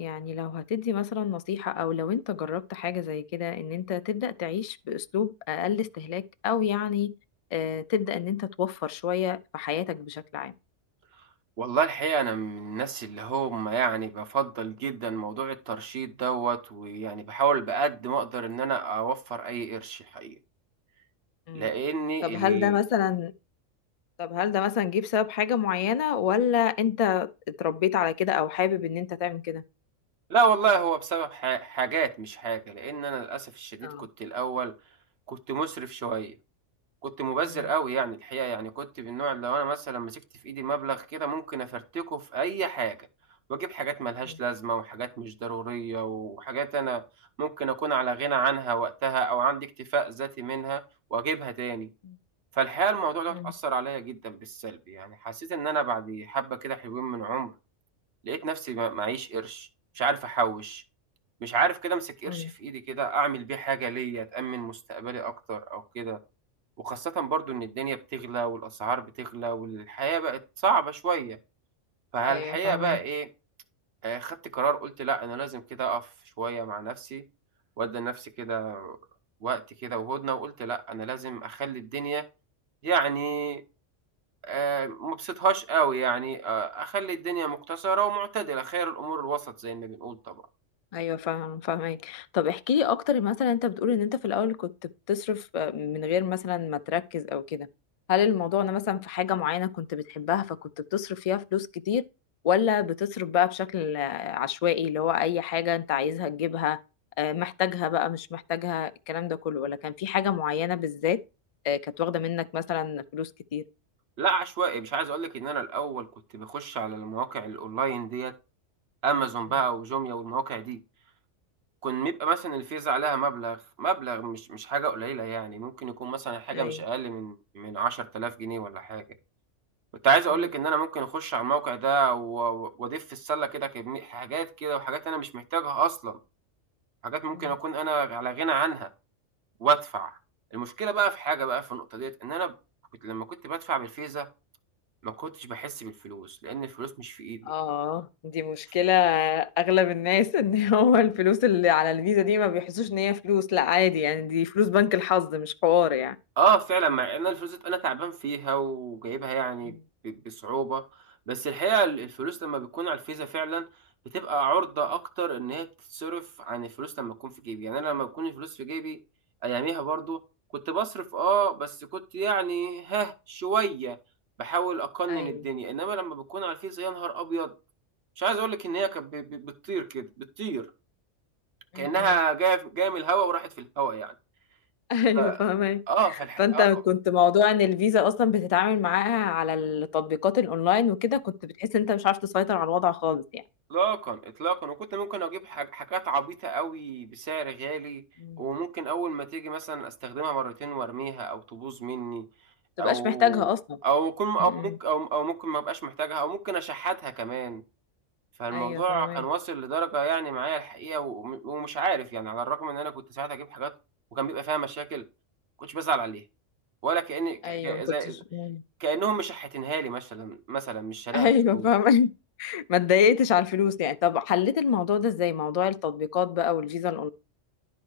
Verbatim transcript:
يعني لو هتدّي مثلًا نصيحة أو لو أنت جرّبت حاجة زي كده، إن أنت تبدأ تعيش بأسلوب أقل استهلاك أو يعني آآ تبدأ إن أنت توفّر شوية في حياتك بشكل عام. والله الحقيقة أنا من الناس اللي هم يعني بافضّل جدًا موضوع الترشيد دوّة، ويعني باحاول بقد ما أقدر إن أنا أوفّر أي قرش الحقيقة، إمم. لإني طب هل ده ال مثلًا طب هل ده مثلًا جِه بسبب حاجة معيّنة والّا أنت اتربّيت على كده أو حابب إن أنت تعمل كده؟ لا والله هو بسبب ح حاجات مش حاجة، لإن أنا للأسف الشديد آه. كنت الأول كنت مُسرف شوية، كنت مُبذِّر إمم. أوي يعني الحقيقة، يعني كنت من النوع اللي لو أنا مثلًا مسكت في إيدي مبلغ كده ممكن أفرتكه في أي حاجة، وأجيب حاجات ما لهاش إمم. لازمة وحاجات مش ضرورية، وحاجات أنا ممكن أكون على غِنى عنها وقتها أو عندي اكتفاء ذاتي منها وأجيبها تاني. إمم. فالحقيقة الموضوع دوّة إمم. أثّر عليَّ جدًا بالسلب، يعني حسّيت إن أنا بعد حبّة كده حلوين من عُمر لقيت نفسي ما معييش قرش، مش عارف أحوّش، مش عارف كده أمسك قرش إمم. في إيدي كده أعمل بيه حاجة ليّا تأمِّن مستقبلي أكتر أو كده، وخاصةً برضه إن الدنيا بتغلى والأسعار بتغلى والحياة بقت صعبة شوية، أيوه فالحقيقة بقى فاهماك. إيه، آآ خدت قرار قُلت لأ، أنا لازم كده أقف شوية مع نفسي وأدّي لنفسي كده وقت كده وهُدنة، وقُلت لأ، أنا لازم أخلّي الدنيا يعني آآ ما ابسطهاش أوي يعني آآ أخلّي الدنيا مقتصرة ومعتدلة، خير الأمور الوسط زي ما بنقول طبعًا. أيوه فاهمة فاهماك. طب احكِ لي أكتر مثلًا أنت بتقول إن أنت في الأول كنت بتصرف آآ من غير مثلًا ما تركّز أو كده، هل الموضوع ده مثلًا في حاجة معيّنة كنت بتحبها فكنت بتصرف فيها فلوس كتير، والّا بتصرف بقى بشكل آه، عشوائي، اللي هو أي حاجة أنت عايزها تجيبها، آآ محتاجها بقى مش محتاجها الكلام ده كلّه، والّا كان في حاجة معيّنة بالذات آآ كانت واخدة منّك مثلًا فلوس كتير؟ لأ عشوائي، مش عايز أقول لِك إن أنا الأول كنت باخُش على المواقع الأونلاين ديّة، أمازون إمم. بقى وجوميا والمواقع دي، كان بيبقى مثلًا الفيزا عليها مبلغ، مبلغ مش مش حاجة قليلة يعني، ممكن يكون مثلًا حاجة مش أيوه. أقل من من عشرة آلاف جنيه والّا حاجة. كنت عايز أقول إمم. لِك إن أنا ممكن أخُش على الموقع ده و و وأضيف في السلة كده كمي حاجات كده وحاجات أنا مش محتاجها أصلًا، حاجات ممكن إمم. أكون أنا على غِنى عنها. وأدفع. المشكلة بقى في حاجة بقى في النقطة ديّة، إن أنا كنت لمّا كنت بادفع بالفيزا ما كنتش باحس بالفلوس، لإن الفلوس مش في إيدي. آه، دي مشكلة أغلب الناس إن هو الفلوس اللي على الفيزا دي ما بيحسّوش إن هي فلوس، لأ عادي يعني دي فلوس بنك الحظ مش حوار يعني. آه فعلًا، مع إن الفلوس ديّة أنا تعبان فيها وجايبها يعني إمم. ب بصعوبة، بس الحقيقة ال الفلوس لمّا بتكون على الفيزا فعلًا بتبقى عُرضة أكتر إن هي تتصرف عن الفلوس لمّا تكون في جيبي. يعني أنا لمّا تكون الفلوس في جيبي أياميها برضه كنت باصرف آه، بس كنت يعني هاه شوية باحاول أقنّن أيوه. الدنيا، إنّما لمّا بتكون على الفيزا يا نهار أبيض! مش عايز أقول لِك إن هي كانت ب ب بتطير كده، بتطير، إمم. إمم. كإنّها جاية ف جاية من الهوا وراحت في الهوا يعني. ف أيوه فاهماك. آه، فالح فأنت آه. كنت موضوع إن الفيزا أصلًا بتتعامل معاها على التطبيقات الأونلاين وكده، كنت بتحس إن أنت مش عارف تسيطر على الوضع خالص يعني. إطلاقًا، إطلاقًا، وكنت ممكن أجيب حاج حاجات عبيطة أوي بسعر غالي، إمم. وممكن أول ما تيجي مثلًا أستخدمها مرتين وأرميها أو تبوظ منّي، ما تبقاش محتاجها أو أصلًا. أو ممكن إمم. أو إمم. ممك أو أو ممكن ما ابقاش محتاجها أو ممكن أشحّاتها كمان، أيوه فالموضوع كان فاهماك. واصل لدرجة يعني معايا الحقيقة وم ومش عارف يعني على الرغم إن أنا كنت ساعات أجيب حاجات وكان بيبقى فيها مشاكل، ما كنتش بازعل عليها، ولا كإني ك أيوه ما ك كنتش زي إمم. كإنهم مشحّتينها لي مثلًا مثلًا مش شاريها أيوه بفلوس. فاهماك. ما اتضايقتش على الفلوس يعني. طب حلّيت الموضوع ده إزاي، موضوع التطبيقات بقى والفيزا الأونلاين؟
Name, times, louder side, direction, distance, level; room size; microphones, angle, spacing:
voice 1, 0.0-7.1 7.5-10.5 21.5-21.7 22.2-23.3 24.2-27.3 27.6-29.6 33.8-34.1 37.6-37.7 52.0-52.1 53.3-53.5 62.3-62.5 72.2-73.0 90.9-97.7 98.1-102.0 102.4-106.8 107.2-111.2 111.6-113.6 126.5-126.8 137.4-137.5 147.5-156.2 175.1-175.4 181.7-182.1 184.9-185.8 186.4-193.4 198.2-198.4 202.8-203.8 204.4-204.7 208.5-209.2 217.4-218.6 221.1-222.1 222.4-227.1, left 9 dB, 70° left, 0.3 m, -26 dB
voice 2, 11.6-20.4 21.5-22.8 30.3-34.7 35.3-36.3 37.0-43.0 43.5-47.0 47.4-50.8 51.1-51.9 52.5-57.5 58.2-59.7 60.0-60.8 61.4-66.2 66.8-71.4 72.1-73.3 74.0-76.1 76.4-77.2 77.8-79.0 79.4-82.3 82.8-83.6 84.4-90.4 114.2-116.1 116.3-118.3 119.0-120.8 121.8-129.0 130.0-136.2 137.0-138.9 139.6-140.2 140.5-142.5 143.0-144.3 145.0-147.5 156.4-159.8 160.0-160.9 161.3-163.7 164.1-169.0 169.4-170.2 170.5-174.0 174.4-177.5 178.2-180.7 181.7-184.1 185.2-185.3 185.9-186.8 193.7-198.0 198.4-202.3 202.8-203.5 203.8-207.6 208.4-213.7 214.1-215.0 215.6-216.2 216.8-218.1 218.8-221.7, right 6 dB, 60° right, 1.0 m, -29 dB
11.5 x 4.1 x 4.6 m
omnidirectional pair, 1.3 m